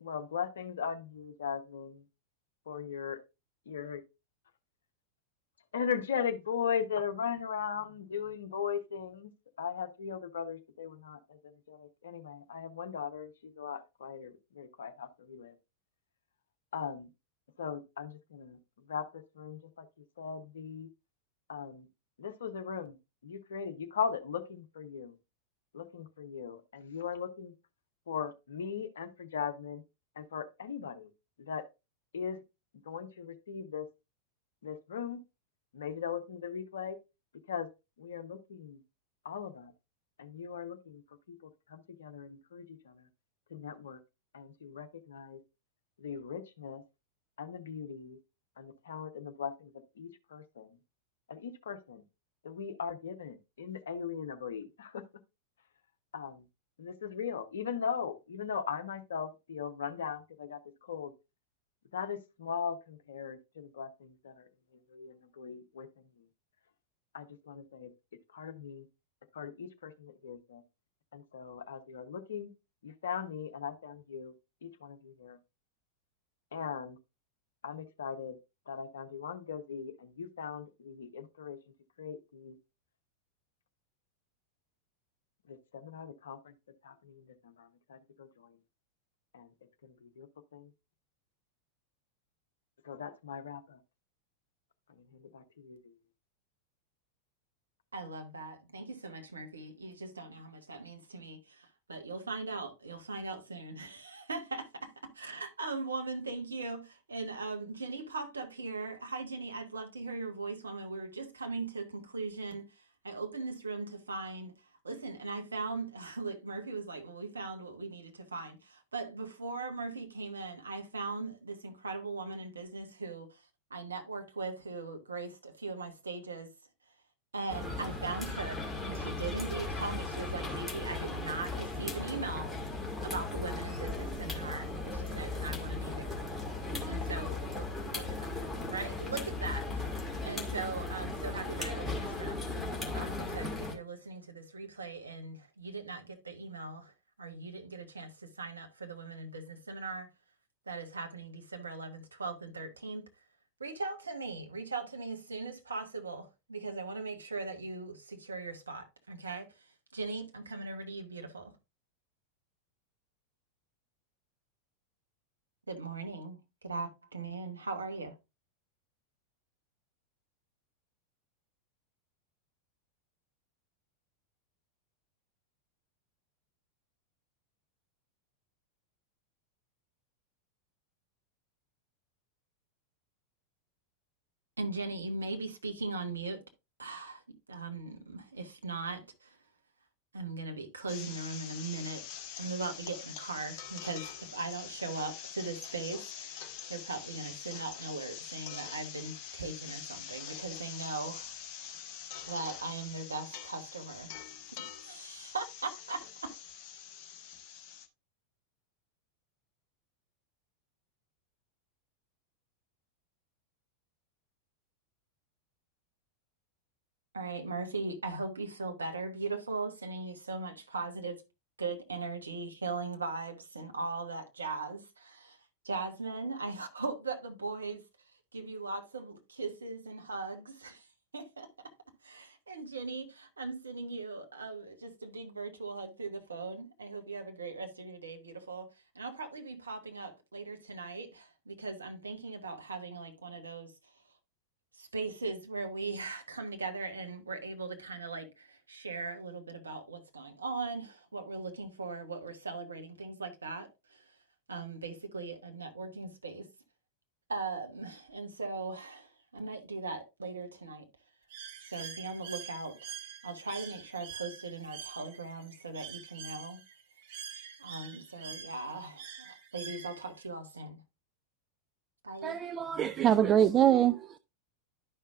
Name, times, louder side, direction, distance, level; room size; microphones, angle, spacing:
voice 1, 0.0-2.0 2.7-3.2 3.7-4.0 5.7-9.3 9.6-15.6 16.7-17.1 17.6-19.9 20.2-20.9 21.5-21.9 22.2-23.0 23.2-25.2 25.7-27.5 28.1-29.8 30.2-31.1 31.4-31.6 32.1-32.4 32.8-33.9 34.6-35.2 35.7-37.0 37.5-37.7 38.0-38.8 39.2-39.7 40.2-43.1 43.5-44.0 44.3-45.4 46.0-46.8 47.4-48.2 48.6-50.8 51.3-52.0 52.4-55.0 56.1-56.4 56.8-61.1 61.9-66.3 67.1-67.9 68.3-68.9 69.3-70.6 71.1-72.5 72.8-74.3 74.6-75.4 76.5-77.0 77.6-78.4 78.7-81.6 82.0-82.6 85.5-86.5 86.8-88.6 89.3-89.5 89.8-90.7 92.8-93.8 94.9-95.9, left 7 dB, 65° left, 0.8 m, -39 dB
voice 2, 97.9-112.6 113.0-114.5 114.8-123.4 123.7-126.5 127.3-136.2 136.9-137.7 137.9-138.3 138.7-142.5 142.9-146.9 147.2-150.1 150.7-153.0 153.6-159.7 159.9-161.5 165.7-168.2 184.6-186.4 186.8-187.2 187.5-189.4 190.1-192.0 192.4-201.4 202.3-204.2 204.8-206.3 217.1-221.2 221.6-225.4 225.6-227.8 228.3-230.9 231.1-231.5 232.0-238.7 238.9-243.7 244.7-254.1 254.5-256.5 257.3-260.8 261.7-262.9 263.2-266.6 267.6-270.8 272.0-272.4, right 3 dB, 75° right, 1.2 m, -39 dB
sound 1, 127.5-143.8, left 2 dB, ahead, 1.9 m, -37 dB
sound 2, 190.9-207.9, left 9 dB, 45° left, 1.0 m, -45 dB
Bird, 261.3-270.3, right 8 dB, 55° right, 0.8 m, -46 dB
voice 3, 272.2-274.2, right 10 dB, 30° right, 0.3 m, -25 dB
11.5 x 5.5 x 2.4 m
figure-of-eight pair, 90°, 0 cm